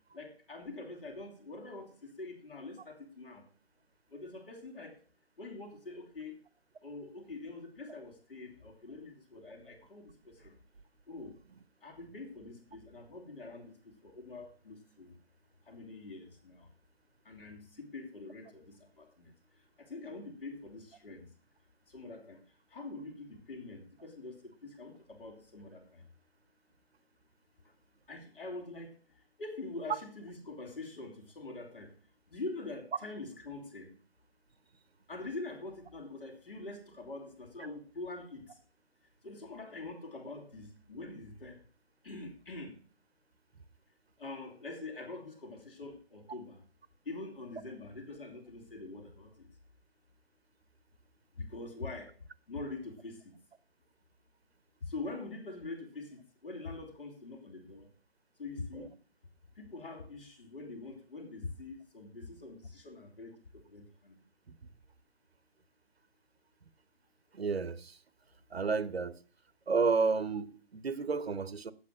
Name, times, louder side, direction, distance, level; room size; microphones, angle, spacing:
voice 1, 0.1-3.5 4.1-5.0 5.4-6.4 6.8-10.6 11.1-11.4 11.8-15.2 15.7-16.7 17.3-21.3 21.9-22.4 22.7-26.1 27.6-27.7 28.1-31.9 32.3-34.0 35.1-38.6 39.2-41.6 42.0-42.8 44.2-46.6 47.1-49.5 51.4-52.1 52.5-53.3 54.8-57.9 58.4-58.9 59.6-64.2, left 3 dB, 60° left, 3.4 m, -45 dB
voice 2, 67.3-68.0 68.5-69.2 69.7-71.7, right 4 dB, 75° right, 1.0 m, -31 dB
8.6 x 8.2 x 6.4 m
figure-of-eight pair, 170°, 32 cm